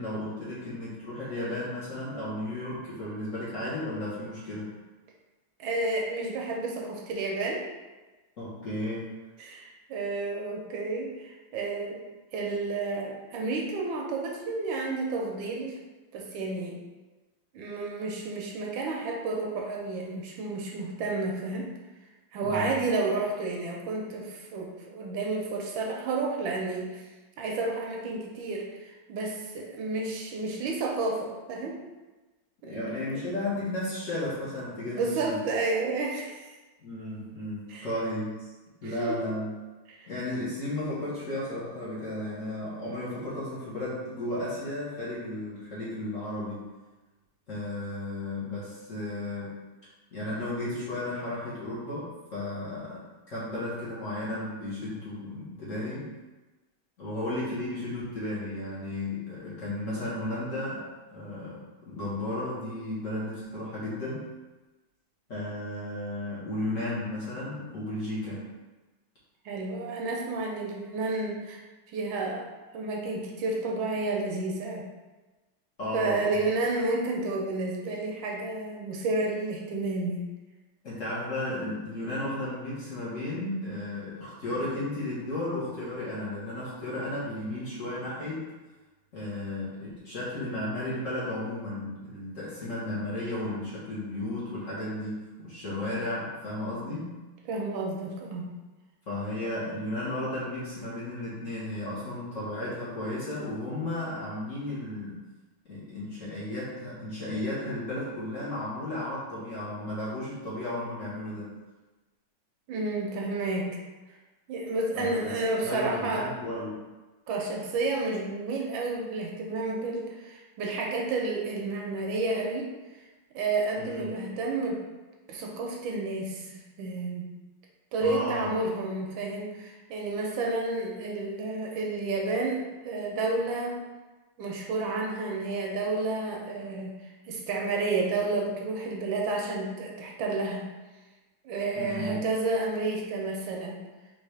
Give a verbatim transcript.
لو قلت لك انك تروح اليابان مثلا او نيويورك فبالنسبة لك عادي ولا في مشكلة؟ آه مش بحب ثقافة اليابان. اوكي. آه أوكي. آه ال- أمريكا ما أعتقدش إني عندي تفضيل، بس يعني م- مش مش مكان أحب أروحه أوي، يعني مش مش مهتمة، فاهم؟ هو امم. عادي لو رحت، يعني لو كنت في في- قدامي فرصة لا هروح، لأني عايزة أروح أماكن كتير، بس مش مش ليه ثقافة، فاهم؟ يعني مش هيبقى عندك نفس الشغف مثلا تجاه الصين؟ بالظبط أيوة يعني. امم أمم. كويس. لا انا يعني الصين ما فكرتش فيها صراحة قبل كده، يعني أنا عمري ما فكرت اصلا في بلد جوه اسيا خارج الخليج العربي. أه بس أه يعني انا وجهتي شوية رايحة ناحية اوروبا، فكم بلد كده معينة بيشدوا انتباهي. وهقول لك ليه بيشدوا انتباهي. يعني آه، كان مثلا هولندا آه، جبارة، دي بلد نفسي اروحها جدا. آه، واليونان مثلا وبلجيكا. حلو، أنا أسمع إن لبنان فيها أماكن كتير طبيعية لذيذة أوي، اه. فاليونان ممكن تبقى بالنسبة لي حاجة مثيرة للاهتمام يعني. انت عارف بقى ال- اليونان واخده ميكس ما بين آه، اختيارك انت للدول واختياري انا، لان انا اختياري انا بيميل شويه ناحيه آه، الشكل المعماري البلد عموما، التقسيمه المعماريه والشكل البيوت والحاجات دي والشوارع، فاهم قصدي؟ فاهم قصدك اه. فهي اليونان واخده الميكس ما بين الاتنين، هي اصلا طبيعتها كويسه وهم عاملين ال... انشائياتها انشائياتها للبلد كلها معموله على الطبيعه، هم ما لغوش الطبيعه وهم بيعملوا ده. امم فهماك. بس انا انا فالستايل بصراحة بحبه قوي. كشخصية مش بميل قوي بالاهتمام بال... بالحاجات ال- المعمارية قوي، آه، قد ما امم. بهتم بثقافة الناس، آه، طريقة اه. تعاملهم، فاهم؟ يعني مثلا ال... اليابان آه، دولة مشهور عنها ان هي دولة آه، استعمارية، دولة بتروح البلاد عشان ت- تحتلها. آه، امم. هكذا امريكا مثلا.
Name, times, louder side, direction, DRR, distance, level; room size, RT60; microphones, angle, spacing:
voice 1, 0.0-4.8 8.4-9.1 22.4-22.9 32.6-35.4 36.8-38.4 38.8-39.5 40.1-46.7 47.5-49.6 50.1-56.1 57.0-64.3 65.3-68.5 75.8-76.4 80.8-88.5 89.1-97.1 99.1-105.2 105.7-111.6 114.9-116.8 123.8-124.2 128.0-128.6 141.7-142.2, left 1 dB, 45° left, -9 dB, 1.2 m, -34 dB
voice 2, 5.6-7.6 9.4-12.0 12.3-15.8 16.1-16.8 17.5-21.7 22.3-27.0 27.4-31.8 32.6-32.8 34.9-36.5 37.7-37.9 38.8-39.2 39.9-40.1 69.4-71.6 71.9-72.5 72.7-74.8 75.9-80.3 97.5-98.5 112.7-113.7 114.5-116.3 117.3-122.7 123.3-124.8 125.3-126.5 126.8-127.3 127.9-133.8 134.4-140.6 141.4-143.8, right 3 dB, 75° right, 0 dB, 1.3 m, -31 dB
4.5 x 2.8 x 3.2 m, 1.2 s
omnidirectional pair, 2.3 m